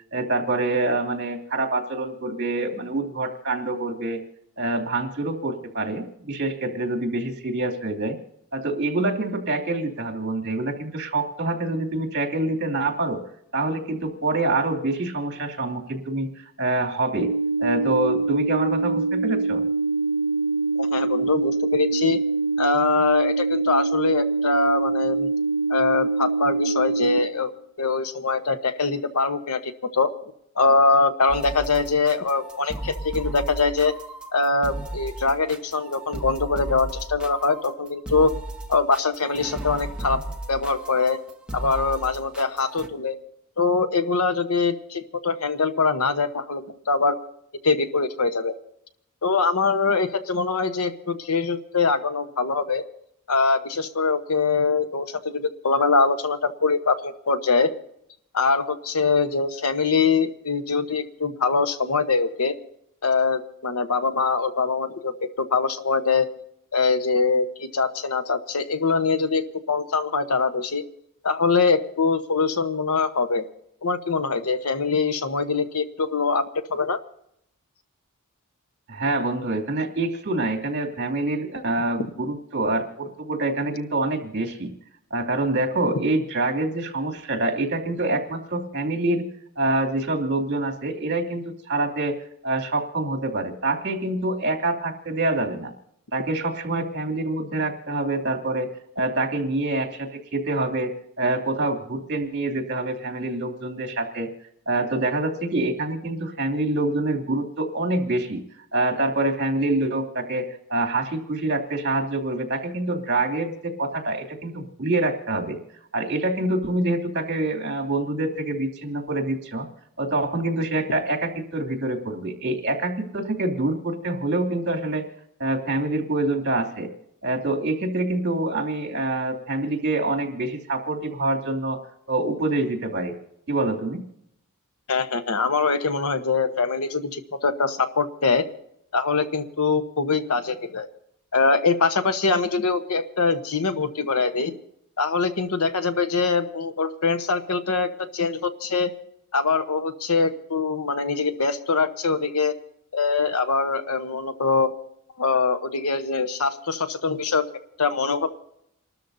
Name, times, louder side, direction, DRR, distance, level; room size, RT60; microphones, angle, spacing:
voice 1, 0.1-4.2 4.6-8.2 8.5-13.2 13.5-16.3 16.6-17.3 17.6-19.6 78.9-84.7 85.1-89.3 89.6-95.7 96.1-104.3 104.7-108.4 108.7-115.6 115.9-119.7 120.0-125.1 125.4-126.9 127.2-131.8 132.1-133.2 133.5-134.0, right 2 dB, 50° right, 2 dB, 2.7 m, -26 dB
sound 1, 17.2-27.2, right 3 dB, 15° left, 1.5 m, -24 dB
voice 2, 20.8-22.2 22.6-25.3 25.7-27.5 27.8-30.1 30.6-33.9 34.3-38.3 38.7-40.2 40.5-41.2 41.5-43.1 43.6-47.2 47.6-48.5 49.2-52.8 53.3-57.7 58.3-62.5 63.0-66.3 66.7-70.8 71.2-73.4 73.8-77.0 134.9-138.4 138.9-140.9 141.3-144.5 145.0-148.9 149.3-152.5 152.9-154.7 155.2-157.4 157.8-158.3, left 4 dB, 80° left, 10 dB, 1.1 m, -23 dB
sound 2, 31.3-42.9, right 1 dB, 5° right, 1.3 m, -35 dB
29.0 x 13.0 x 2.7 m, 0.73 s
head